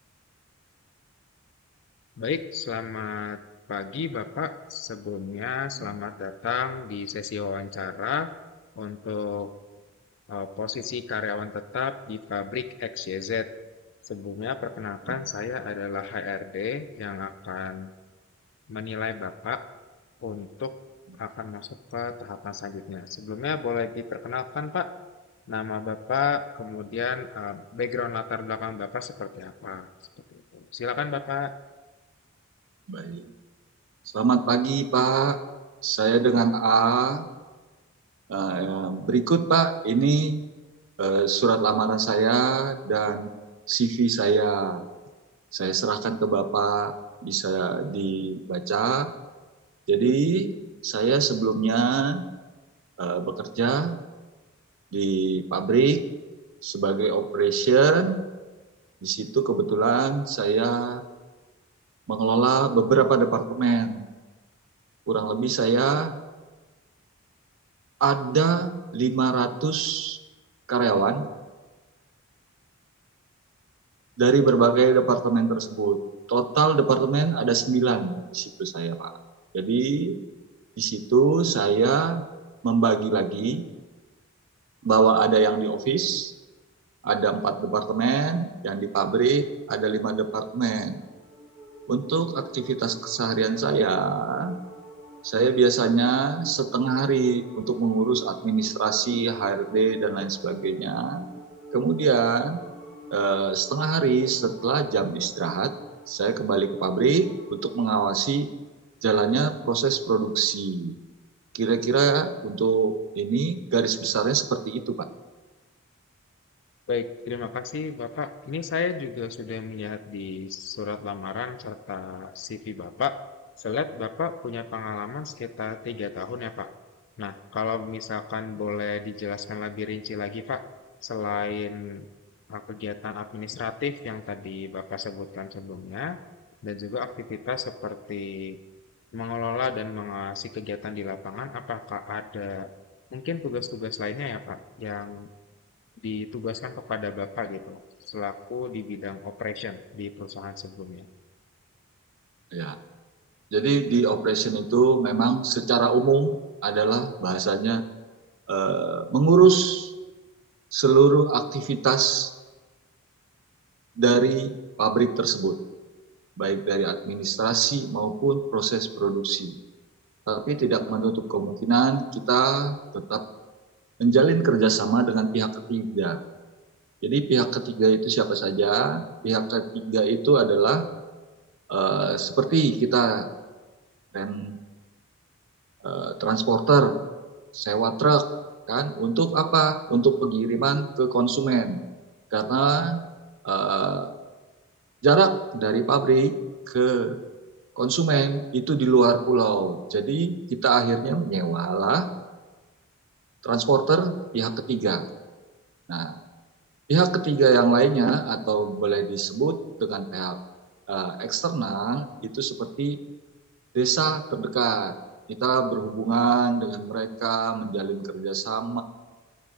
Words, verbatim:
Baik, selamat pagi Bapak. Sebelumnya selamat datang di sesi wawancara untuk uh, posisi karyawan tetap di pabrik X Y Z. Sebelumnya perkenalkan, saya adalah H R D yang akan menilai Bapak untuk akan masuk ke tahapan selanjutnya. Sebelumnya boleh diperkenalkan Pak, nama Bapak, kemudian uh, background latar belakang Bapak seperti apa. Seperti itu. Silakan Bapak. Baik, selamat pagi Pak, saya dengan A. Uh, berikut Pak, ini uh, surat lamaran saya dan C V saya. Saya serahkan ke Bapak, bisa dibaca. Jadi saya sebelumnya uh, bekerja di pabrik sebagai operation. Di situ kebetulan saya mengelola beberapa departemen. Kurang lebih saya ada lima ratus karyawan dari berbagai departemen tersebut. Total departemen ada sembilan di situ saya Pak. Jadi di situ saya membagi lagi bahwa ada yang di office, ada empat departemen, yang di pabrik ada lima departemen. Untuk aktivitas keseharian saya, saya biasanya setengah hari untuk mengurus administrasi, H R D, dan lain sebagainya. Kemudian eh, setengah hari setelah jam istirahat, saya kembali ke pabrik untuk mengawasi jalannya proses produksi. Kira-kira untuk ini garis besarnya seperti itu Pak. Baik, terima kasih Bapak. Ini saya juga sudah melihat di surat lamaran serta C V Bapak. Saya lihat Bapak punya pengalaman sekitar tiga tahun ya Pak. Nah, kalau misalkan boleh dijelaskan lebih rinci lagi Pak, selain kegiatan administratif yang tadi Bapak sebutkan sebelumnya, dan juga aktivitas seperti mengelola dan mengawasi kegiatan di lapangan, apakah ada mungkin tugas-tugas lainnya ya Pak, yang ditugaskan kepada Bapak gitu selaku di bidang operation di perusahaan sebelumnya? Ya, jadi di operation itu memang secara umum adalah bahasanya eh, mengurus seluruh aktivitas dari pabrik tersebut, baik dari administrasi maupun proses produksi. Tapi tidak menutup kemungkinan kita tetap menjalin kerjasama dengan pihak ketiga. Jadi pihak ketiga itu siapa saja? Pihak ketiga itu adalah uh, seperti kita dan uh, transporter, sewa truk, kan? Untuk apa? Untuk pengiriman ke konsumen. Karena uh, jarak dari pabrik ke konsumen itu di luar pulau. Jadi kita akhirnya menyewalah transporter pihak ketiga. Nah, pihak ketiga yang lainnya atau boleh disebut dengan pihak uh, eksternal itu seperti desa terdekat. Kita berhubungan dengan mereka, menjalin kerjasama,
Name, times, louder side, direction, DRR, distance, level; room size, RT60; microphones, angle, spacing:
voice 1, 2.2-3.4 3.7-8.3 8.8-9.5 10.3-13.5 14.1-17.9 18.7-19.6 20.2-20.7 21.2-24.9 25.5-29.9 30.3-31.5 116.9-123.2 123.6-126.7 127.2-130.6 131.0-132.1 132.5-136.2 136.6-138.6 139.1-142.7 143.1-145.3 146.0-147.8 148.1-151.1, left 6 dB, 60° left, 13 dB, 0.3 m, -32 dB
voice 2, 32.9-33.3 34.1-35.4 35.8-37.3 38.3-40.4 41.0-43.3 43.7-44.9 45.5-46.9 47.2-49.1 49.9-50.6 50.8-52.2 53.0-54.0 54.9-56.0 56.6-58.2 59.0-61.0 62.1-64.1 65.1-66.2 68.0-70.2 70.7-71.3 74.2-76.0 76.3-79.1 79.5-80.2 80.8-82.2 82.6-83.7 84.8-86.3 87.0-89.4 89.7-91.0 91.9-94.6 95.2-101.2 101.7-102.6 103.1-105.7 106.1-108.5 109.0-111.0 111.5-115.0 152.5-152.8 153.5-156.4 156.6-157.8 158.5-159.9 160.7-162.3 164.0-165.6 166.4-169.6 170.3-173.2 174.0-176.2 177.0-180.9 181.7-183.3 184.1-184.6 185.8-186.9 187.5-188.3 188.7-191.8 192.3-193.1 193.4-194.1 195.0-196.3 196.7-197.2 197.8-202.1 203.4-205.1 205.9-206.2 206.9-210.4 210.9-213.0 213.7-215.0 215.4-218.8, right 5 dB, 70° right, 11 dB, 0.4 m, -23 dB
sound 1, 90.6-108.2, right 1 dB, ahead, 1.1 m, -46 dB
9.3 x 4.2 x 3.8 m, 1.3 s
head